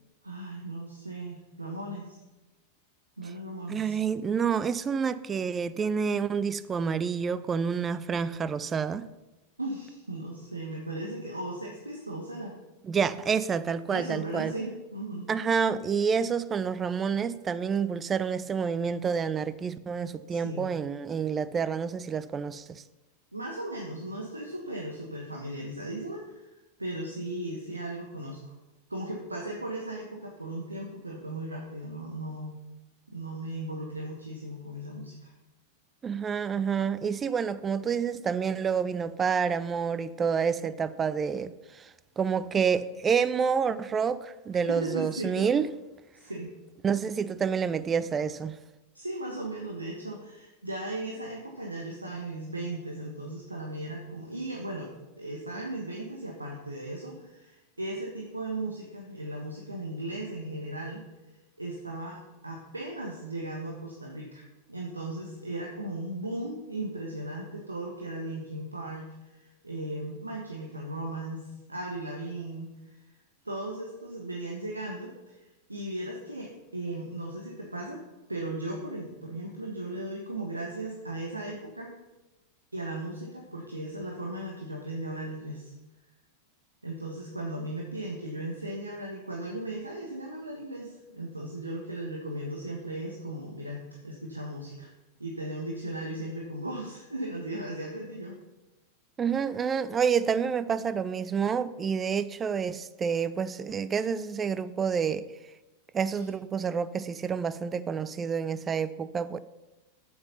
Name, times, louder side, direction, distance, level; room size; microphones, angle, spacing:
voice 1, 0.2-2.2 3.2-3.9 9.6-12.5 13.9-15.3 20.3-20.7 23.3-26.4 26.8-28.5 28.9-32.6 33.1-35.3 44.7-45.4 46.1-46.5 48.9-54.9 55.2-61.0 61.6-62.2 62.4-64.4 64.7-72.9 73.4-78.0 78.3-81.9 82.7-85.7 86.8-94.9 95.2-98.4 106.2-106.3, right 1 dB, 80° right, 1.2 m, -37 dB
voice 2, 3.7-9.1 12.8-14.5 15.3-22.8 36.0-45.7 46.8-48.6 99.2-105.3 105.9-109.4, right 6 dB, 20° right, 0.5 m, -28 dB
7.9 x 7.6 x 5.6 m
figure-of-eight pair, 90°, 0 cm